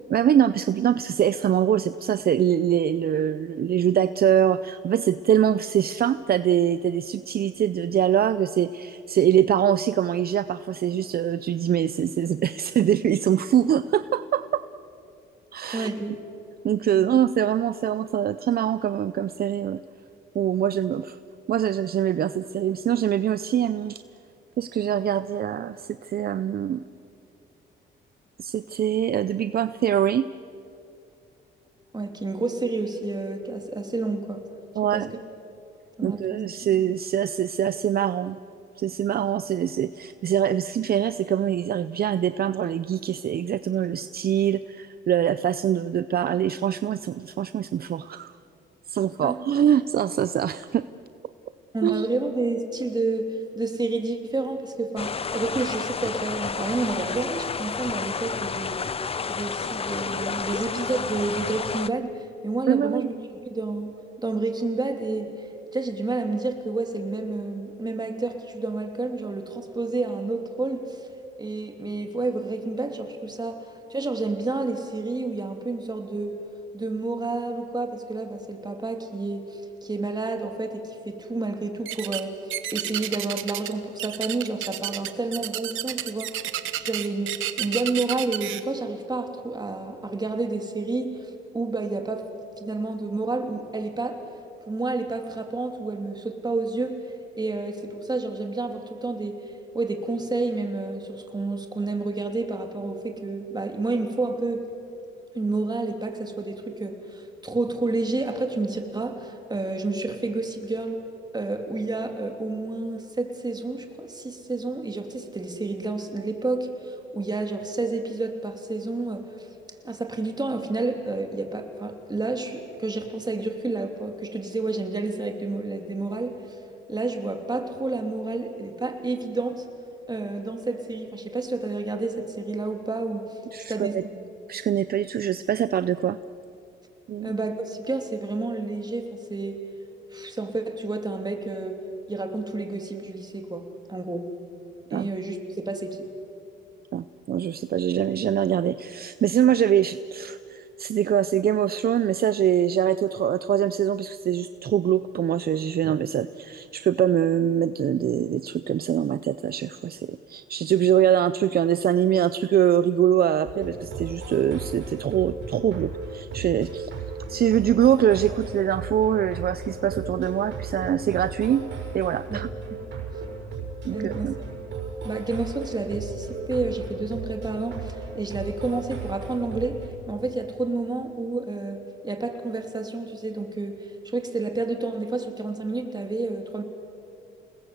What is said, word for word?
Bah oui, non, parce que non, parce que c'est extrêmement drôle, c'est pour ça, c'est les, les, le- les jeux d'acteurs. En fait, c'est tellement, c'est fin, t'as des, t'as des subtilités de dialogue, c'est, c'est, et les parents aussi, comment ils gèrent, parfois, c'est juste, euh, tu te dis, mais c'est, c'est, c'est- c'est des- ils sont fous. Ouais. Donc, euh, non, c'est vraiment, c'est vraiment très, très marrant comme, comme série. Ouais. Ou moi, j'aime, pff, moi, j'ai- j'aimais bien cette série. Sinon, j'aimais bien aussi, euh, qu'est-ce que j'ai regardé, euh, c'était, euh, c'était euh, The Big Bang Theory. Ouais, qui est une grosse série aussi, euh, qui est assez, assez longue, quoi. Je sais pas ce Ouais. que t'en as Donc euh, pensé. c'est c'est assez, c'est assez marrant. C'est c'est marrant. C'est, c'est, c'est vrai. Ce qui me fait rire, c'est comment ils arrivent bien à dépeindre les geeks et c'est exactement le style, le- la façon de, de parler. Franchement, ils sont, franchement, ils sont forts. Ils sont forts. Ouais. Ça, ça, ça. On a vraiment des styles de, de séries différents parce que, enfin, avec eux, je sais qu'avec ma famille, on avait regardé, je crois, ensemble à l'époque des, des, des- des épisodes de, de Breaking Bad. Mais moi, Oui, là, oui, vraiment, je me oui. suis vue dans, dans Breaking Bad et déjà, j'ai du mal à me dire que ouais, c'est le même, euh, même acteur qui joue dans Malcolm, genre le transposer à un autre rôle. Et, mais ouais, Breaking Bad, genre, je trouve ça. Tu vois, genre, j'aime bien les séries où il y a un peu une sorte de, de morale ou quoi, parce que là, bah, c'est le papa qui est, qui est malade, en fait, et qui fait tout, malgré tout, pour euh, essayer d'avoir de l'argent pour sa famille. Genre, ça part d'un tellement bon fond, tu vois. Genre, il y a une, une bonne morale, et des fois, j'arrive pas à, retrou- à, à regarder des séries où bah, il n'y a pas finalement de morale, où elle est pas. Pour moi, elle est pas frappante, où elle me saute pas aux yeux. Et euh, c'est pour ça, genre, j'aime bien avoir tout le temps des, ouais, des conseils même euh, sur ce qu'on ce qu'on aime regarder par rapport au fait que bah, moi il me faut un peu une morale et pas que ça soit des trucs euh, trop trop légers. Après tu me diras, euh, je me suis refait Gossip Girl euh, où il y a euh, au moins sept saisons, je crois, six saisons. Et genre tu sais c'était des séries de l'an- de l'époque où il y a genre seize épisodes par saison. euh, ah, ça a pris du temps et au final, euh, il y a pas. Enfin, là, je, quand j'y repense avec du recul, là, que je te disais, ouais, j'aime bien les séries avec des, mo- avec des morales. Là, je vois pas trop la morale, elle est pas évidente euh, dans cette série. Enfin, je sais pas si toi t'avais regardé cette série-là ou pas, ou si Je t'as des. connais, je connais pas du tout. Je sais pas, ça parle de quoi. Euh, bah, Gossip Girl, c'est vraiment léger. Enfin, c'est, c'est en fait, tu vois, t'as un mec, euh, il raconte tous les gossips du lycée, quoi, en gros. Ah, Et euh, juste, tu sais pas c'est qui. ah, non, je sais pas, j'ai jamais, jamais regardé. Mais sinon, moi, j'avais. C'était quoi? C'est Game of Thrones, mais ça, j'ai j'ai arrêté au tro- à la troisième saison parce que c'était juste trop glauque pour moi. J'ai j'ai fait, non, mais ça, je peux pas me mettre des, des trucs comme ça dans ma tête à chaque fois. C'est, j'étais obligée de regarder un truc, un dessin animé, un truc euh, rigolo à- après parce que c'était juste, euh, c'était trop, trop glauque. Je fais- si je veux du glauque, j'écoute les infos, euh, je vois ce qui se passe autour de moi, et puis ça, c'est gratuit, et voilà. Donc, euh, Donc, bah, Game of Thrones, je l'avais fait, euh, j'ai fait deux ans de prépa avant et je l'avais commencé pour apprendre l'anglais. Mais en fait, il y a trop de moments où euh, il n'y a pas de conversation, tu sais. Donc, euh, je trouvais que c'était de la perte de temps. Des fois, sur quarante-cinq minutes, tu avais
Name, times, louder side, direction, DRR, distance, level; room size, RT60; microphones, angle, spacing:
voice 1, 0.1-14.6 15.5-15.9 16.6-19.8 20.3-21.2 21.5-24.0 24.6-26.8 28.4-30.3 34.8-35.1 36.0-38.4 38.8-48.3 48.9-50.8 51.8-52.1 62.7-63.1 133.5-134.0 134.5-136.2 137.1-137.3 144.9-145.1 146.9-166.9 167.3-171.6 171.9-172.5 173.8-174.3, right 10 dB, 50° right, 14 dB, 0.6 m, -23 dB
voice 2, 15.7-16.2 16.9-17.1 31.9-34.4 34.9-35.0 36.0-36.8 49.2-49.3 51.7-58.8 59.3-63.1 63.4-63.9 64.2-65.5 65.7-71.1 71.4-76.4 76.7-86.5 86.8-92.3 92.6-94.2 94.6-97.0 97.4-99.4 99.7-104.6 105.3-111.0 111.3-119.5 119.8-126.3 126.9-129.7 130.1-133.4 133.7-134.2 137.2-139.6 140.1-141.8 142.1-144.3 144.9-146.0 172.3-172.4 173.9-174.5 175.0-179.8 180.1-186.6, right 3 dB, 20° right, 4 dB, 3.0 m, -30 dB
sound 1, 55.0-61.9, left 5 dB, 30° left, 0.6 m, -31 dB
sound 2, 81.8-82.2 82.5-83.7 84.0-88.6, right 13 dB, 85° right, 1.2 m, -30 dB
sound 3, 163.5-179.9, right 5 dB, 65° right, 6.2 m, -35 dB
28.5 x 20.0 x 8.0 m, 2.6 s
cardioid pair, 90°, 20 cm